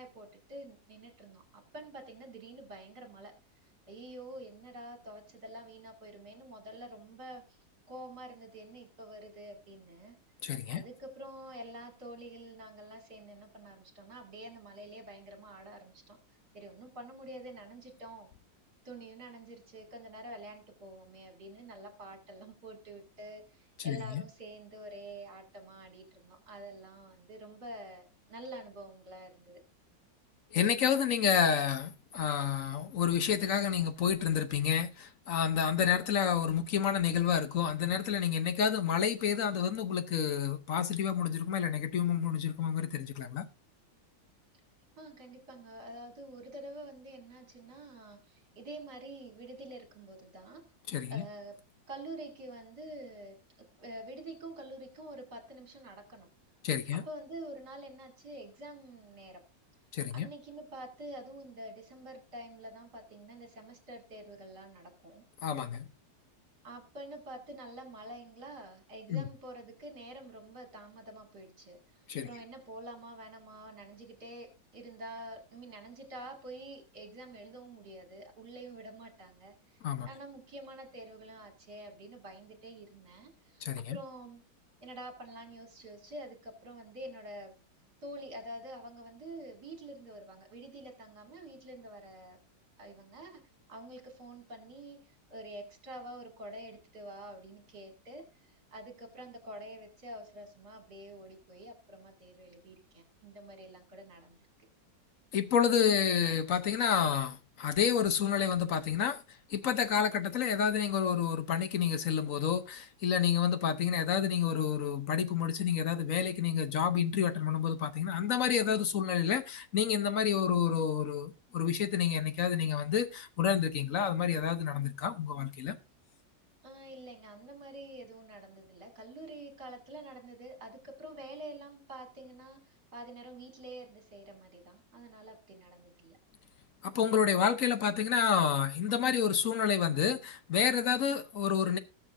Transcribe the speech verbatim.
போட்டுட்டு நின்றுட்டு இருந்தோம். அப்பன்னு பார்த்தீங்கன்னா திடீர்னு பயங்கர மழை. ஐயோ என்னடா துவைச்சதெல்லாம் வீணா போயிருமேன்னு முதல்ல ரொம்ப கோவமா இருந்தது, என்ன இப்ப வருது அப்படின்னு. சரிங்க. அதுக்கப்புறம் எல்லா தோழிகள் நாங்கெல்லாம் சேர்ந்து என்ன பண்ண ஆரம்பிச்சிட்டோம்னா, அப்படியே அந்த மழையிலேயே பயங்கரமா ஆட ஆரம்பிச்சிட்டோம். சரி ஒன்றும் பண்ண முடியாது, நனைஞ்சிட்டோம், துணியும் நனைஞ்சிருச்சு, கொஞ்ச நேரம் விளையாண்டுட்டு போவோமே அப்படின்னு நல்லா பாட்டெல்லாம் போட்டு விட்டு சரிங்க. எல்லாரும் சேர்ந்து ஒரே ஆட்டமா ஆடிட்டு இருந்தோம். அதெல்லாம் வந்து ரொம்ப நல்ல அனுபவங்களா இருந்தது. என்னைக்காவது நீங்க ஆ, ஒரு விஷயத்துக்காக நீங்க போயிட்டு இருந்திருப்பீங்க. அந்த அந்த நேரத்துல ஒரு முக்கியமான நிகழ்வா இருக்கும். அந்த நேரத்துல நீங்க என்னைக்காவது மழை பெய்து அது வந்து உங்களுக்கு பாசிட்டிவா முடிஞ்சிருக்குமா? இல்ல நெகட்டிவா முடிஞ்சிருக்குமா மாரி தெரிஞ்சுக்கலாங்களா? ஆ கண்டிப்பாங்க. அதாவது ஒரு தடவ வந்து என்னாச்சுன்னா, இதே மாரி விடுதியில இருக்கும்போது தான், அ சரிங்க. கல்லூரிக்கு வந்து அ விடுதிக்கும், கல்லூரிக்கும் ஒரு பத்து நிமிஷம் நடக்கணும். சரிங்க. அப்ப வந்து ஒரு நாள் என்னாச்சு, எக்ஸாம் நேரம். சரிங்க. அன்னைக்குன்னு பார்த்து அதுவும் இந்த டிசம்பர் டைம்ல தான் பார்த்தீங்கன்னா, இந்த செமஸ்டர் தேர்வுகள்லாம் நடக்கும். ஆமாங்க. அப்பன்னு பார்த்து நல்ல மழைங்களா, எக்ஸாம் ம். போறதுக்கு நேரம் ரொம்ப தாமதமா போயிடுச்சு. சரிங்க. அப்புறம் என்ன போலாமா? வேணாமா? நனைஞ்சுக்கிட்டே இருந்தா ஐ மீன் நனைஞ்சுட்டா போய் எக்ஸாம் எழுதவும் முடியாது. உள்ளேயும் விடமாட்டாங்க. ஆமாங்க. ஆனா முக்கியமான தேர்வுகளும் ஆச்சே அப்படின்னு பயந்துட்டே இருந்தேன். சரிங்க. அப்புறம் என்னடா பண்ணலான்னு யோசிச்சு யோசிச்சு அதுக்கப்புறம் வந்து என்னோட தோழி, அதாவது அவங்க வந்து வீட்ல இருந்து வருவாங்க. விடுதியில தங்காம வீட்ல இருந்து வர இவங்க. அவங்களுக்கு ஃபோன் பண்ணி ஒரு எக்ஸ்ட்ராவா ஒரு கொடை எடுத்துட்டு வா அப்படின்னு கேட்டு, அதுக்கப்புறம் அந்த கொடைய வச்சு அவசர அவசரமா அப்படியே ஓடி போய் அப்புறமா தேர்வு எழுதியிருக்கேன். இந்த மாரி எல்லாம் கூட நடந்திருக்கு. இப்பொழுது பார்த்தீங்கன்னா, அதே ஒரு சூழ்நிலை வந்து பார்த்தீங்கன்னா, இப்பத்த காலகட்டத்தில ஏதாவது நீங்க ஒரு ஒரு ஒரு பணிக்கு நீங்க செல்லும்போதோ, இல்ல நீங்க வந்து பார்த்தீங்கன்னா, ஏதாவது நீங்க ஒரு ஒரு படிப்பு முடிச்சு நீங்க ஏதாவது வேலைக்கு நீங்க ஜாப் இன்டர்வியூ அட்டெண்ட் பண்ணும்போது பார்த்தீங்கன்னா, அந்த மாரி ஏதாவது சூழ்நிலையில நீங்க இந்த மாரி ஒரு ஒரு ஒரு ஒரு விஷயத்த நீங்க என்னைக்காவது நீங்க வந்து உணர்ந்திருக்கீங்களா? அது மாரி ஏதாவது நடந்திருக்கா உங்க வாழ்க்கையில? ஆ இல்லைங்க. அந்த மாரி எதுவும் நடந்ததில்ல. கல்லூரி காலத்துல நடந்தது. அதுக்கப்புறம் வேலையெல்லாம் பார்த்தீங்கன்னா, பாதி நேரம் வீட்லயே இருந்து செய்ற மாரி தான். அதனால அப்படி நடந்ததில்ல. அப்போ உங்களுடைய வாழ்க்கையில பார்த்தீங்கன்னா, இந்த மாரி ஒரு சூழ்நிலை வந்து வேற ஏதாவது ஒரு ஒரு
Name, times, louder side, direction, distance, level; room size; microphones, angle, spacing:
voice 1, 0.0-3.4 3.9-7.6 7.9-10.2 10.7-16.2 16.5-18.3 18.8-29.6 35.9-36.2 45.0-50.7 51.1-51.6 51.9-56.3 56.9-59.4 60.1-65.2 66.6-71.8 72.2-84.4 84.8-87.5 88.0-92.4 92.8-93.4 93.7-104.4 126.6-136.2, right 1 dB, 60° right, 3.3 m, -47 dB
voice 2, 10.4-10.8 23.8-24.0 30.5-43.5 50.9-51.2 56.6-57.0 59.9-60.3 65.4-65.8 69.1-69.2 72.1-72.3 79.8-80.1 83.6-84.0 105.3-109.2 109.5-125.8 136.8-141.8, left 8 dB, 60° left, 1.0 m, -29 dB
19.5 x 7.3 x 2.6 m
omnidirectional pair, 2.0 m